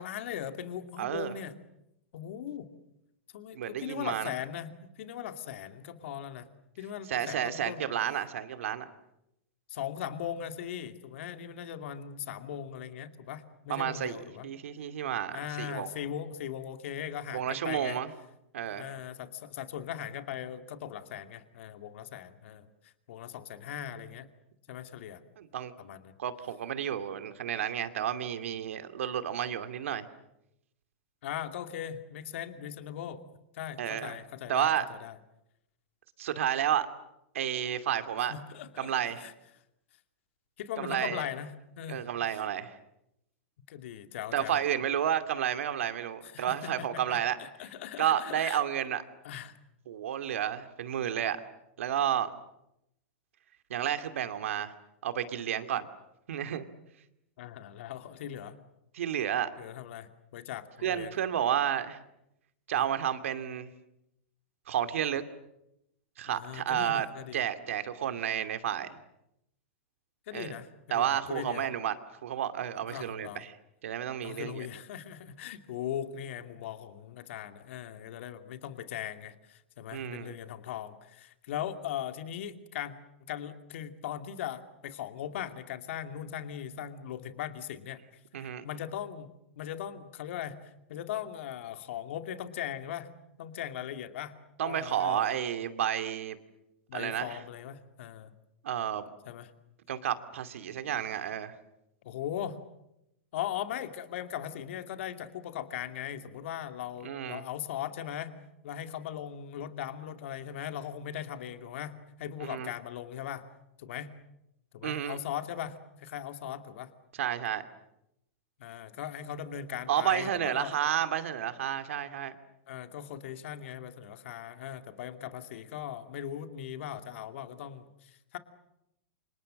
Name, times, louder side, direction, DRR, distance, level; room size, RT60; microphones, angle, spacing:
voice 1, 0.0-1.5 2.1-2.7 3.3-6.5 6.8-7.8 9.7-14.5 15.3-18.0 18.6-22.7 23.1-24.3 24.7-25.2 25.8-26.1 31.2-33.2 33.5-35.1 38.2-39.3 40.6-42.1 43.7-44.6 46.2-48.6 49.2-49.6 57.4-58.6 59.6-61.1 62.7-62.9 66.3-67.4 70.3-71.7 72.9-73.5 74.2-88.0 88.4-89.3 89.6-90.6 90.9-93.1 93.4-94.3 94.6-95.4 96.9-98.3 99.3-99.5 102.0-102.6 103.3-108.3 108.6-113.4 113.8-114.1 114.7-115.8 116.0-116.9 118.6-120.7 122.7-128.4, left 10 dB, 65° left, 9 dB, 2.4 m, -39 dB
voice 2, 1.0-1.4 3.5-4.3 7.1-8.9 13.7-15.9 17.3-18.1 18.5-18.9 25.4-25.7 26.2-30.0 33.8-34.2 34.5-34.9 36.2-36.9 37.3-38.3 38.8-39.2 40.8-41.3 41.9-42.7 44.3-47.4 48.0-49.0 49.9-51.4 51.8-52.3 53.7-54.7 55.0-55.9 56.3-56.6 58.9-59.5 60.8-62.0 62.7-63.7 64.7-65.2 66.2-67.1 67.3-69.0 70.3-70.5 70.9-72.0 72.2-73.5 73.8-74.7 79.9-80.3 88.3-88.6 94.6-96.4 96.9-97.4 98.6-99.1 99.9-101.5 107.0-107.4 112.4-112.7 114.8-115.2 117.2-117.6 119.9-122.4, right 10 dB, 75° right, 10 dB, 2.5 m, -31 dB
29.0 x 26.5 x 7.6 m, 0.84 s
hypercardioid pair, 135°, 7 cm